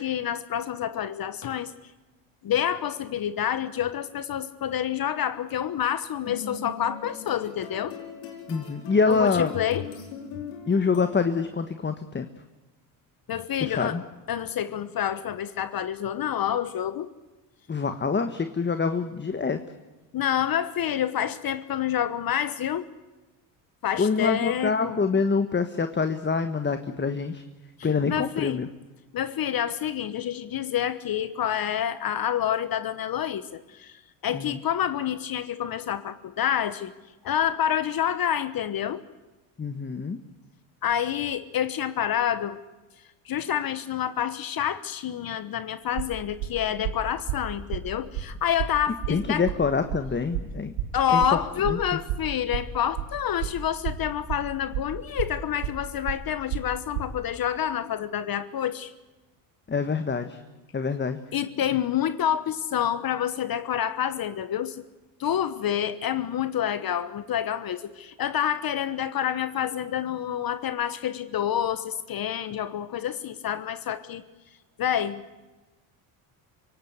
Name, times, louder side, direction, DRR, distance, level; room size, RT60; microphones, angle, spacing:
voice 1, 0.0-1.7 2.4-8.0 9.1-9.8 13.3-14.0 14.3-17.1 20.1-22.9 23.8-25.0 28.1-28.6 29.1-36.9 37.2-39.0 40.8-42.6 43.2-49.5 50.9-58.9 61.3-64.8 65.2-74.2 74.8-75.2, left 10 dB, 45° left, 13 dB, 1.2 m, -28 dB
sound 1, 6.3-11.6, left 6 dB, 90° left, 4.7 m, -41 dB
voice 2, 8.5-9.5 10.7-12.3 13.6-14.0 17.7-19.6 24.0-27.4 27.8-28.7 34.3-34.6 39.6-40.2 49.1-50.7 51.1-51.2 51.7-51.8 59.7-60.4 60.7-61.2, left 5 dB, 20° left, 9 dB, 1.4 m, -25 dB
sound 2, 46.0-57.1, right 11 dB, 80° right, 2.3 m, -31 dB
25.0 x 18.0 x 8.1 m, 1.2 s
supercardioid pair, 85°, 48 cm